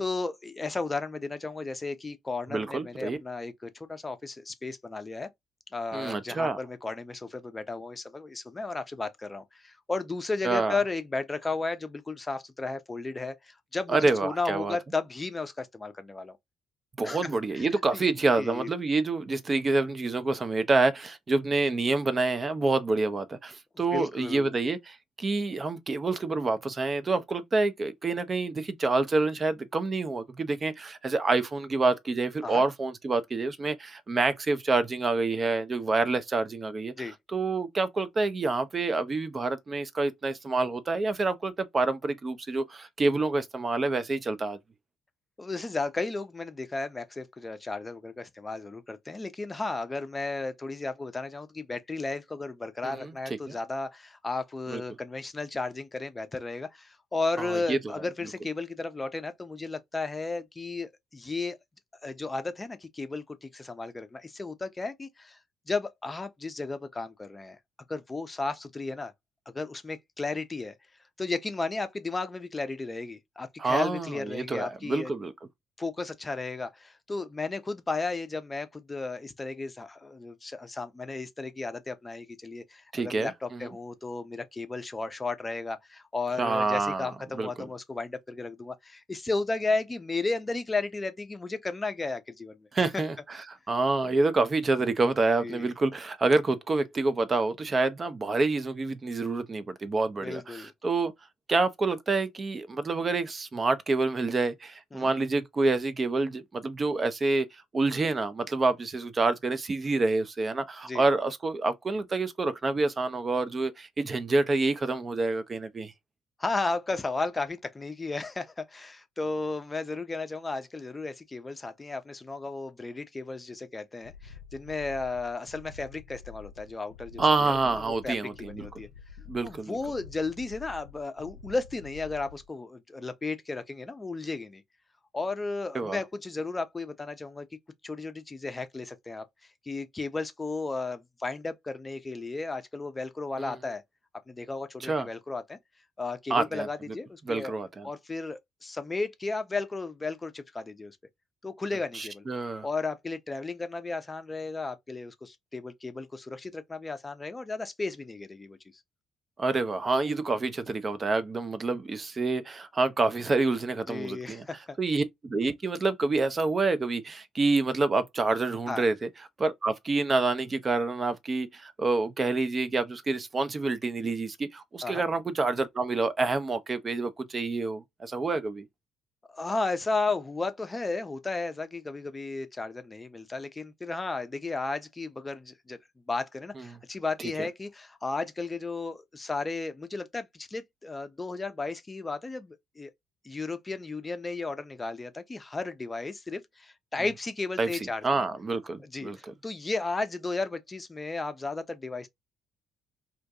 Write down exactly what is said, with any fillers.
तो इ ऐसा उदाहरण मैं देना चाहूँगा जैसे कि कॉर्नर में बिल्कुल, मैंने बताइए। अपना एक छोटा-सा ऑफ़िस स्पेस बना लिया है हुँ, अ, जहाँ अच्छा। पर मैं कोने में सोफ़े पे बैठा हुआ हूँ इस समय इस समय और आपसे बात कर रहा हूँ। और दूसरे जगह पर हाँ। एक बेड रखा हुआ है जो बिल्कुल साफ-सुथरा है, फ़ोल्डेड है। जब मुझे अरे वाह! सोना क्या होगा बात है। तभी मैं उसका इस्तेमाल करने वाला हूँ। बहुत बढ़िया, ये तो काफ़ी अच्छी आदत है जी। मतलब ये जो जिस तरीके से अपनी चीज़ों को समेटा है, जो अपने नियम बनाए हैं, बहुत बढ़िया बात है। तो ये बिल्कुल। बताइए कि हम केबल्स के ऊपर वापस आएँ तो आपको लगता है क कहीं न कहीं देखिए चाल-चलन शायद कम नहीं हुआ क्योंकि देखें ऐसे आईफ़ोन की बात की जाए फिर हाँ, हाँ। और फ़ोन्स की बात की जाए उसमें मैगसेफ चार्जिंग आ गई है, जो वायरलेस चार्जिंग आ गई है। जी। तो क्या आपको लगता है कि यहाँ पे अभी भी भारत में इसका इतना इस्तेमाल होता है या फिर आपको लगता है पारंपरिक रूप से जो केबलों का इस्तेमाल है वैसे ही चलता है आज भी? वैसे ज़्या कई लोग मैंने देखा है मैगसेफ का जो चार्जर वगैरह का इस्तेमाल ज़रूर करते हैं। लेकिन हाँ, अगर मैं थोड़ी-सी आपको बताना चाहूँ तो कि बैटरी लाइफ़ को अगर हुँ, बरकरार हुँ, रखना है ठीक तो है। ज़्यादा आप बिल्कुल। कन्वेंशनल चार्जिंग करें बेहतर रहेगा। और हाँ, ये तो है, अगर फिर से बिल्कुल। केबल की तरफ लौटे ना तो मुझे लगता है कि ये अ, जो आदत है ना कि केबल को ठीक से सँभाल के रखना, इससे होता क्या है कि जब आप जिस जगह पे काम कर रहे हैं, अगर वो साफ-सुथरी है ना, अगर उसमें क्लैरिटी है, तो यकीन मानिए आपके दिमाग में भी क्लैरिटी रहेगी, आपके ख़्याल भी हाँ, क्लियर ये रहेंगे, तो है। आपकी बिल्कुल, बिल्कुल। फ़ोकस अच्छा रहेगा। तो मैंने खुद पाया ये जब मैं खुद इस तरह के सा श सा मैंने इस तरह की आदतें अपनाई कि चलिए अगर ठीक मैं है। लैपटॉप हुँ, पे हुँ। हूँ तो मेरा केबल शॉर्ट शॉर्ट रहेगा और जैसे ही काम हाँ, खत्म हुआ तो बिल्कुल। मैं उसको वाइंड अप करके रख दूँगा। इससे होता क्या है कि मेरे अंदर ही क्लैरिटी रहती है कि मुझे करना क्या है आखिर जीवन में। हाँ, ये तो काफ़ी अच्छा तरीका बताया आपने जी। बिल्कुल। अगर खुद को व्यक्ति को पता हो तो शायद ना बाहरी चीज़ों की भी इतनी ज़रूरत नहीं पड़ती, बहुत बढ़िया। बिल्कुल। तो क्या आपको लगता है कि मतलब अगर एक स्मार्ट केबल मिल जाए, हुँ। मान लीजिए कोई ऐसी केबल ज मतलब जो ऐसे उलझे ना, मतलब आप जैसे उसको चार्ज करें सीधी रहे उससे, है ना? जी। और उसको आपको नहीं लगता कि उसको रखना भी आसान होगा और जो ये झंझट है यही खत्म हो जाएगा कहीं न कहीं? हाँ, हाँ, आपका सवाल काफ़ी तकनीकी है। तो मैं ज़रूर कहना चाहूँगा आजकल ज़रूर ऐसी केबल्स आती हैं, आपने सुना होगा वो ब्रेडेड केबल्स जिसे कहते हैं, जिनमें अ, असल में फैब्रिक का इस्तेमाल होता है, जो आउटर जो हाँ, उसकी हाँ, लेयर होती है हाँ, ना, हाँ, वो होती हैं, फैब्रिक की होती हैं, बनी होती बिल्कुल। है। तो बिल्कुल, बिल्कुल। वो जल्दी से ना अब अ, उलझती नहीं है अगर आप उसको ज लपेट के रखेंगे ना, वो उलझेगी नहीं। और अरे मैं वाह! कुछ ज़रूर आपको ये बताना चाहूँगा कि कुछ छोटी-छोटी चीज़ें हैक ले सकते हैं आप, कि केबल्स को अ, वाइंड अप करने के लिए आजकल वो वेल्क्रो वाला हुँ, आता हुँ। है। आपने देखा होगा छोटे-छोटे अच्छा। वेल्क्रो आते हैं। अ, केबल पे आते हैं, लगा आते हैं, दीजिए बिल्कुल। उसके वेल्क्रो आते हैं। और फिर समेट के आप वेल्क्रो वेल्क्रो चिपका दीजिए उसपे, तो खुलेगा नहीं केबल। अच्छा। और आपके लिए ट्रैवलिंग करना भी आसान रहेगा, आपके लिए उसको स टेबल केबल को सुरक्षित रखना भी आसान रहेगा और ज़्यादा स्पेस भी नहीं घेरेगी वो चीज़। अरे वाह! हाँ, ये तो काफ़ी अच्छा तरीका बताया एकदम मतलब इससे हाँ, काफ़ी सारी उलझनें खत्म हो जी। सकती हैं। तो ये बताइए कि मतलब कभी ऐसा हुआ है कभी कि मतलब आप चार्जर ढूँढ हाँ। रहे थे, पर आपकी नादानी के कारण आपकी अ, कह लीजिए कि आपने उसकी रिस्पॉन्सिबिलिटी नहीं ली चीज़ की, हाँ, उसके हाँ। कारण आपको चार्जर ना मिला हो, अहम मौके पे जब आपको चाहिए हो, ऐसा हुआ है कभी? हाँ, ऐसा हुआ तो है, होता है ऐसा कि कभी-कभी चार्जर नहीं मिलता, लेकिन फिर हाँ, देखिए आज की अगर ज ज बात करें ना, हुँ, अच्छी बात ये ठीक है है। कि आजकल के जो सारे मुझे लगता है पिछले अ, दो हज़ार बाईस की ही बात है जब ए यूरोपियन यूनियन ने ये ऑर्डर निकाल दिया था कि हर डिवाइस सिर्फ़ टाइप हुँ, सी केबल टाइप से ही सी चार्ज होगा। हाँ, बिल्कुल, जी, बिल्कुल। तो ये आज दो हज़ार पच्चीस में आप ज़्यादातर डिवाइस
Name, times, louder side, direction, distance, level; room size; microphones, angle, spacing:
voice 1, 0.0-5.3 5.7-16.4 17.0-17.3 17.5-17.7 17.9-18.0 18.4-18.7 23.9-24.5 32.4-32.6 37.0-37.1 45.4-61.6 62.0-65.4 65.7-67.6 67.9-69.1 69.5-70.7 71.2-75.1 75.8-93.0 95.4-95.7 100.2-100.7 104.9-105.1 110.9-111.0 116.4-128.9 129.4-134.6 135.1-137.5 137.8-139.2 139.7-143.8 144.3-145.6 146.0-147.5 147.8-151.0 151.4-152.2 152.6-158.6 163.9-164.8 168.7-168.8 174.8-175.0 179.3-185.8 186.1-192.9 193.2-198.3 198.8-202.1, left 3 dB, 20° left, 0.5 m, -34 dB
voice 2, 2.5-3.2 5.9-6.6 10.4-10.8 13.9-14.8 17.0-36.9 37.3-44.6 52.8-53.1 53.5-53.6 54.7-54.8 57.4-57.8 73.6-75.3 82.9-83.7 86.4-87.7 92.7-101.1 101.5-115.9 127.2-128.7 129.3-129.8 135.7-136.0 143.4-143.6 144.8-145.1 146.3-146.7 147.3-147.9 151.9-152.7 159.4-164.5 164.8-168.9 169.4-178.7 187.4-187.5 197.6-197.7 198.0-199.3, right 3 dB, 30° right, 0.4 m, -27 dB
sound 1, 124.0-132.5, left 7 dB, 70° left, 0.6 m, -48 dB
2.5 x 2.2 x 2.6 m
figure-of-eight pair, 45°, 0 cm